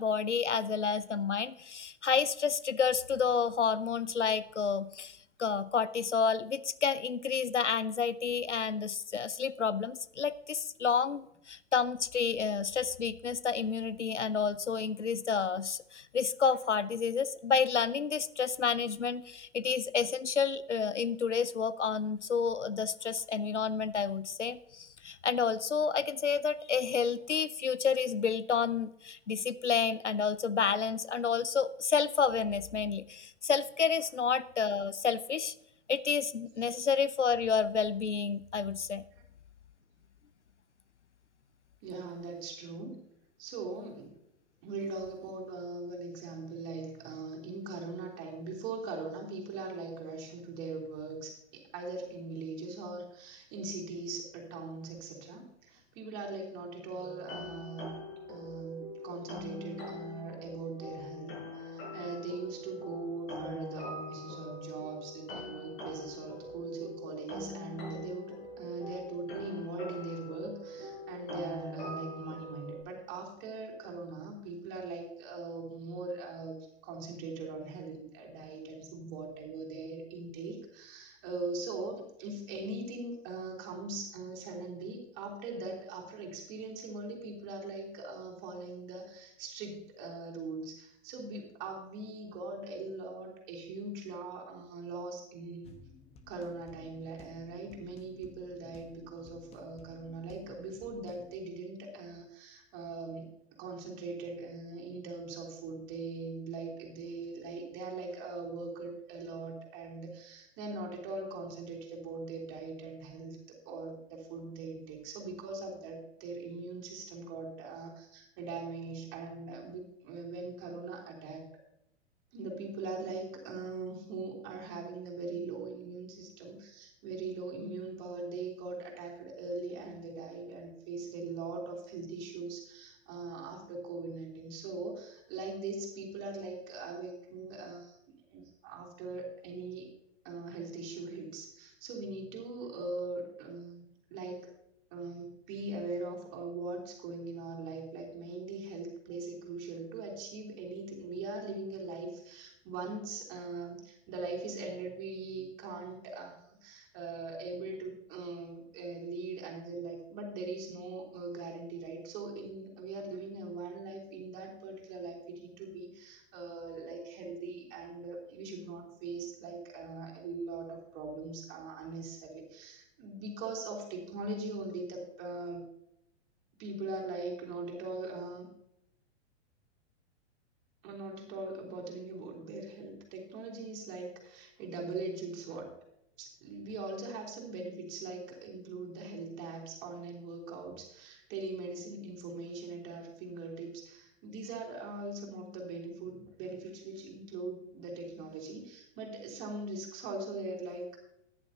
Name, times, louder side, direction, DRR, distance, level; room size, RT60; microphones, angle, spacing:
voice 1, 0.0-35.5 35.9-39.0, left 6 dB, 85° left, 18 dB, 0.6 m, -30 dB
voice 2, 41.8-42.9 43.4-44.1 44.6-58.0 58.3-95.7 96.3-103.3 103.6-113.4 113.6-121.5 122.3-138.0 138.3-139.9 140.2-144.5 144.9-175.7 176.6-178.5 180.8-185.7 186.2-201.0, right 3 dB, 35° right, -2 dB, 3.3 m, -41 dB
sound 1, 56.9-72.8, left 2 dB, 45° left, 4.8 m, -43 dB
sound 2, 95.6-101.4, left 4 dB, 20° left, 1.1 m, -56 dB
14.0 x 10.5 x 2.8 m, 0.78 s
figure-of-eight pair, 105°, 34 cm